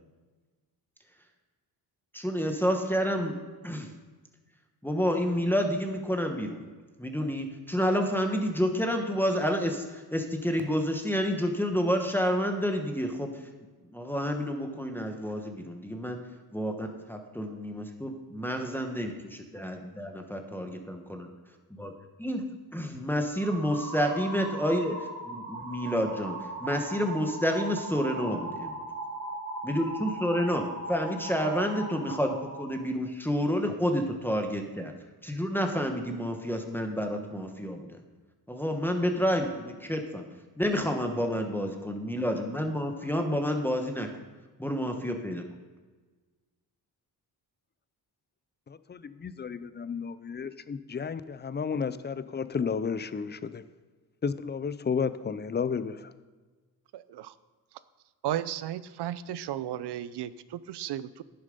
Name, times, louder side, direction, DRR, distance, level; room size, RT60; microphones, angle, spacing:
voice 1, 2.1-3.3 3.6-3.9 4.8-6.6 7.0-13.5 13.9-16.2 16.5-21.3 21.8-21.9 22.2-22.4 22.7-28.7 29.6-34.9 35.2-38.0 38.5-40.2 40.6-44.1 44.6-45.4, equal, 5° left, 3 dB, 1.1 m, -29 dB
sound 1, 23.3-32.7, right 1 dB, 25° right, 3.2 m, -39 dB
voice 2, 48.7-53.6 54.2-56.1, left 6 dB, 25° left, 14 dB, 0.5 m, -32 dB
voice 3, 56.9-57.3 58.2-61.2, right 11 dB, 75° right, 16 dB, 0.6 m, -34 dB
10.5 x 7.5 x 5.2 m, 1.3 s
cardioid pair, 90°, 40 cm